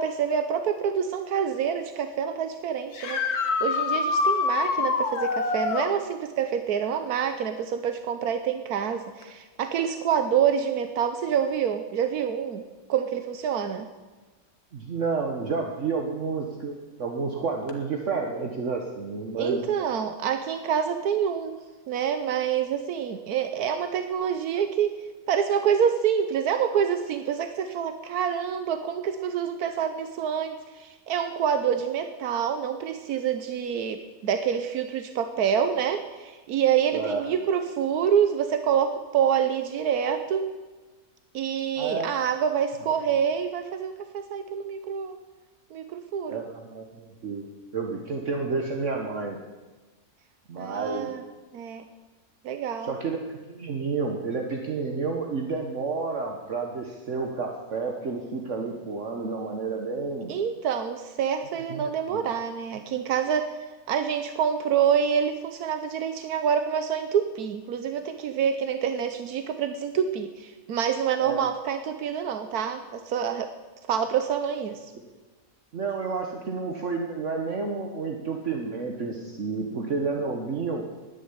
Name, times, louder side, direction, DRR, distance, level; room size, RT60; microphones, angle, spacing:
voice 1, 0.0-12.6 12.9-13.9 19.4-21.6 21.9-24.9 25.3-40.5 41.3-45.2 45.7-46.4 50.6-51.2 51.5-51.8 52.4-52.9 60.3-63.5 63.9-73.5 73.9-74.9, right 8 dB, 85° right, 8 dB, 1.3 m, -27 dB
sound 1, 2.9-5.9 9.2-9.3 11.4-11.5 17.7-17.8, left 4 dB, 85° left, 1.8 m, -25 dB
voice 2, 14.7-19.6 36.9-37.2 41.7-42.1 46.3-47.5 47.7-49.4 50.5-51.1 52.8-60.3 61.7-62.2 71.2-71.4 75.0-75.1 75.7-80.8, right 4 dB, 55° right, 2 dB, 1.5 m, -30 dB
10.5 x 9.6 x 9.7 m, 1.2 s
omnidirectional pair, 1.6 m